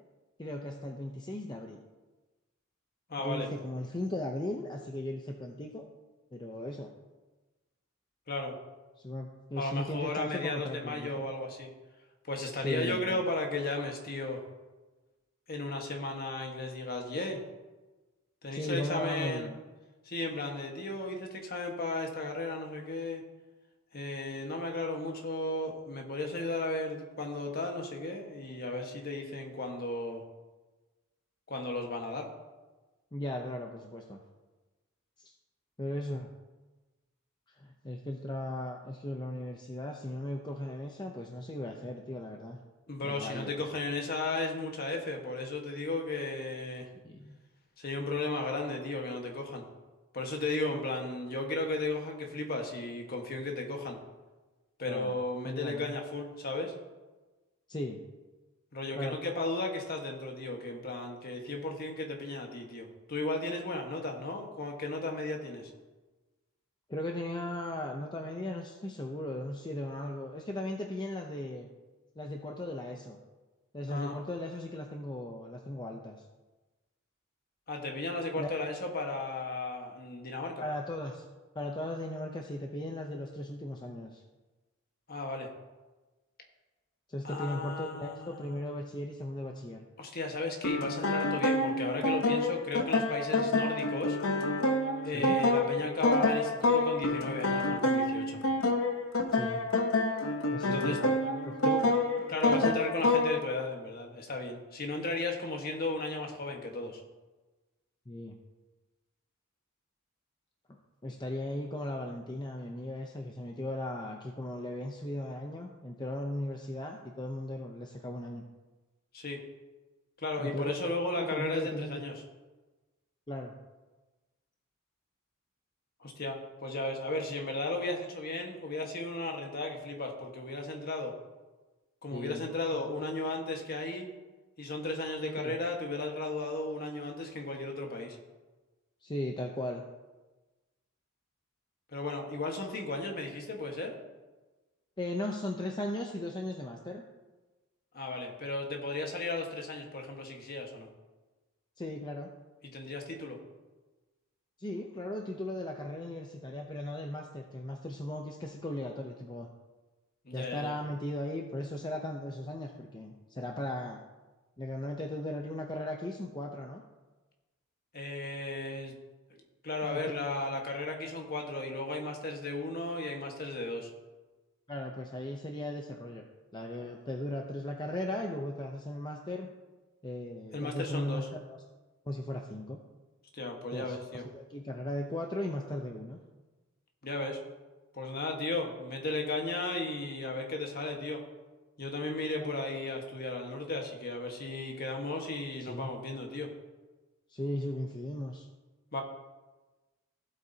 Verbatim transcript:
creo que hasta el veintiséis de abril. Ah, Yo lo hice vale, como el cinco de abril, así que yo lo hice prontico, pero eso, claro. se me- A pues lo sí me tengo que mejor a echar como mediados para de que me mayo o dejen. algo así. Pues estaría yo creo Sí, para que llames, tío, en una semana y les digas, yeah, tenéis el sí, examen. vamos, Sí, en plan de, tío, hice este examen para esta carrera, no sé qué. eh, no me aclaro mucho. ¿Me podrías ayudar a ver cuándo tal, no sé qué? Y a ver si te dicen cuándo, cuándo los van a dar. ya, claro, por supuesto. Pero eso, es que el tra... es que la universidad, si no me cogen en esa, pues no sé qué voy a hacer, tío, la verdad. Me Bro, si no te rayo. cogen en esa es mucha F, por eso te digo que Sí. sería un problema grande, tío, que no te cojan. Por eso te digo, en plan, yo quiero que te cojan que flipas y confío en que te cojan, Claro, pero pues métele bueno. caña full, ¿sabes? Sí, Rollo, que no bueno, quepa duda que estás dentro, tío, que en plan, que cien por ciento que te pillen a ti, tío. Tú igual tienes buenas notas, ¿no? ¿Con qué nota media tienes? creo que tenía nota media, no estoy seguro, un siete con algo. Es que también te pillen las de las de cuarto de la ESO. Entonces, las de Ah, cuarto de la ESO sí que las tengo, las tengo altas. ah, te pillan las de cuarto de la ESO para mm, Dinamarca. Para todas, para todas las de Dinamarca sí, te piden las de los tres últimos años. Ah, vale. Entonces te piden cuarto de la ESO, primero de Ah, bachiller y segundo de bachiller. hostia, ¿sabes qué? Y vas a entrar todo bien, porque ahora que lo pienso, creo que en los países nórdicos Sí, eh, la peña acaba el instituto con diecinueve años, no con dieciocho. sí. Así que Entonces, estaría perfecto. tú, claro, vas a entrar con la gente de tu edad, en verdad, está bien. Si no, entrarías como siendo un año más joven que todos. Sí. Estaría ahí como la Valentina, mi amiga esa, que se metió a la, que como le habían subido de año, entró a la universidad y todo el mundo no- le sacaba un año. Sí, claro, y Entró por con eso luego la dieciocho y todo el carrera es mundo de tres tenía dieciocho. años. Claro, Hostia, pues ya ves, a ver, si en verdad lo hubieras hecho bien, hubiera sido una rentada que flipas, porque hubieras entrado, como hubieras sí, entrado un año antes que ahí, y son tres años de sí, carrera, te hubieras graduado un año antes que en cualquier otro país. sí, tal cual. Pero bueno, igual son cinco años, me dijiste, ¿puede ser? Eh, no, son tres años y dos años de máster. Ah, vale, pero te podría salir a los tres años, por ejemplo, si quisieras o no. Sí, claro. ¿Y tendrías título? Sí, claro, título de la carrera universitaria, pero no del máster, que el máster supongo que es casi que obligatorio, tipo, ya Ya, ya, estará ya. metido ahí, por eso será tanto esos años, porque será para, lo que normalmente te duraría una carrera aquí son cuatro, ¿no? Eh, claro, a O ver, tipo, la, la carrera aquí son cuatro, y luego hay másters de uno y hay másters de dos. claro, pues ahí sería desarrollo. La que te dura tres la carrera y luego te haces en el máster, eh, El te máster haces en son el dos. máster dos, como si fuera cinco. Hostia, pues ya Pues ves, tío. nosotros aquí carrera de cuatro y máster de uno. Ya ves. Pues nada, tío, métele caña y a ver qué te sale, tío. Yo también me iré por ahí a estudiar al norte, así que a ver si quedamos y nos Sí, vamos viendo, tío. sí, sí, coincidimos. Va.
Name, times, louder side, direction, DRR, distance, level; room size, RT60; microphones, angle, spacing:
voice 1, 0.4-1.8 3.2-5.9 6.3-6.9 9.0-11.3 12.6-13.2 18.5-19.6 33.1-34.2 35.2-35.3 35.8-36.3 37.5-42.6 43.0-43.5 47.0-47.4 54.9-55.1 55.4-55.9 57.7-58.0 58.9-59.2 66.9-71.7 72.2-73.2 73.7-76.2 78.4-78.5 80.6-81.2 81.5-84.2 87.1-89.8 95.1-95.4 99.3-99.6 100.5-101.9 102.5-102.7 108.1-108.4 110.7-118.4 120.4-120.7 121.2-122.0 123.3-123.5 132.1-132.8 135.4-135.5 139.0-139.8 145.0-147.0 151.8-152.3 154.6-159.5 160.3-164.0 164.6-166.8 169.8-170.1 174.7-176.2 176.5-179.5 180.0-181.6 182.1-182.8 183.7-186.2 192.4-192.6 195.7-195.9 197.3-198.5, left 1 dB, 20° left, 2 dB, 0.6 m, -37 dB
voice 2, 3.1-3.5 8.3-8.6 9.5-11.7 12.2-14.4 15.5-17.4 18.4-19.5 20.0-23.2 23.9-30.2 31.5-32.3 42.9-46.9 47.8-49.6 50.1-54.0 54.8-56.7 58.7-65.7 73.9-74.1 77.7-80.6 85.1-85.5 87.2-88.6 90.0-94.2 95.0-98.4 100.6-101.0 101.6-101.8 102.3-107.0 119.1-119.4 120.2-122.1 126.0-131.1 132.0-134.1 134.6-138.2 141.9-144.0 147.9-150.9 152.6-153.4 160.2-160.8 167.9-168.9 169.3-173.9 180.5-181.3 183.3-184.2 187.0-187.4 187.9-191.2 191.8-196.5 198.9-199.0, left 2 dB, 45° left, 2 dB, 1.4 m, -35 dB
sound 1, 90.6-103.4, left 2 dB, 75° left, 0.9 m, -28 dB
15.5 x 8.0 x 2.8 m, 1.2 s
head